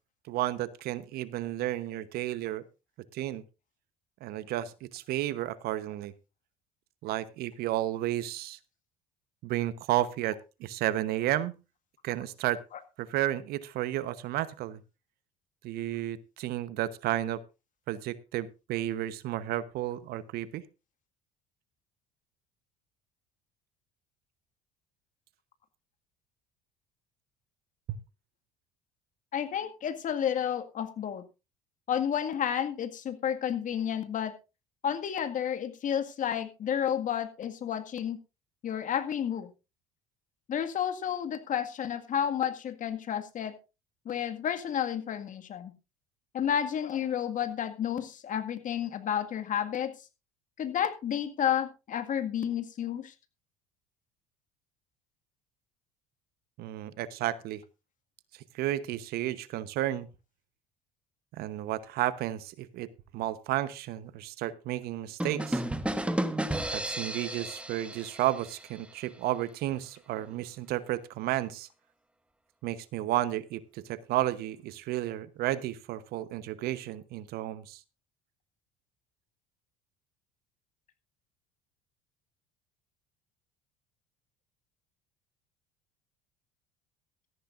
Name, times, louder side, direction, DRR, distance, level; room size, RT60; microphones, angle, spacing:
voice 1, 0.3-2.6 3.1-3.4 4.2-6.1 7.0-8.6 9.4-11.5 12.0-12.6 13.0-14.8 15.6-17.4 17.9-20.6 27.9-28.0 56.6-57.6 58.3-60.1 61.3-65.6 66.7-71.7 72.6-77.8, right 14 dB, 60° right, 16 dB, 1.0 m, -32 dB
voice 2, 29.3-31.2 31.9-34.3 34.8-38.2 38.6-39.5 40.5-43.5 44.1-45.7 46.3-49.9 50.6-53.1, left 9 dB, 45° left, 8 dB, 1.9 m, -31 dB
sound 1, 65.2-68.9, right 1 dB, 5° right, 1.3 m, -33 dB
17.0 x 14.0 x 2.6 m, 0.29 s
hypercardioid pair, 65°, 18 cm